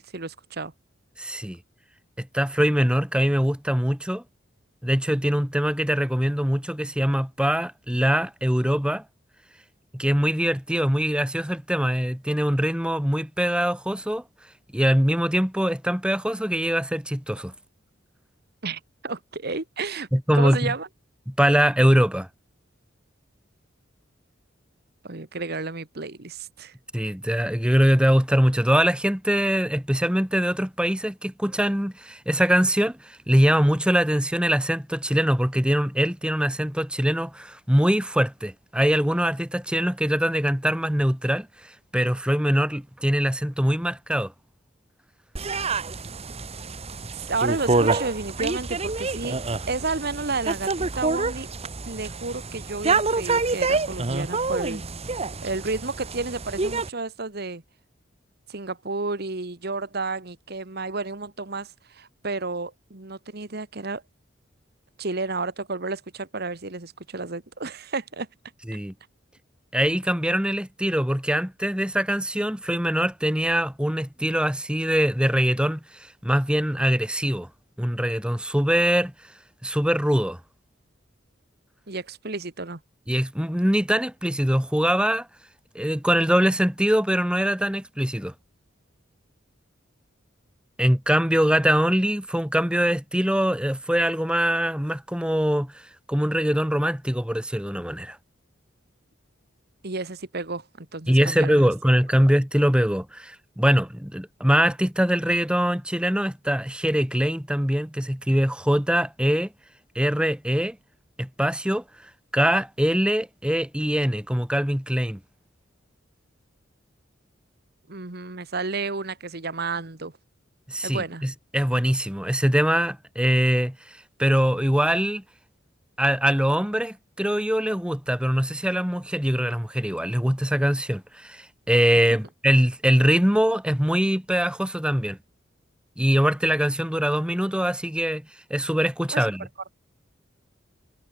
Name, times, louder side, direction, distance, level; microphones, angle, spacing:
voice 1, 0.1-0.7 18.6-20.1 20.3-20.9 25.0-26.7 47.1-49.4 49.7-51.5 51.9-54.8 55.4-57.6 58.5-64.0 65.0-68.3 81.9-82.8 99.8-101.7 117.9-120.1 120.8-121.2 139.1-139.3, right 3 dB, 55° right, 1.8 m, -31 dB
voice 2, 1.2-1.6 2.2-4.2 4.8-9.0 9.9-14.2 14.7-17.5 20.1-20.7 21.3-22.3 26.9-44.3 68.7-68.9 69.7-77.5 77.8-79.1 79.6-80.4 83.1-85.3 85.7-88.3 90.8-95.7 96.1-98.2 101.1-109.5 110.0-110.8 111.2-111.8 112.3-115.2 120.7-125.2 126.0-135.2 136.0-138.2 138.5-139.5, equal, 5° right, 2.0 m, -23 dB
sound 1, 45.4-56.9, right 3 dB, 30° right, 1.1 m, -27 dB
head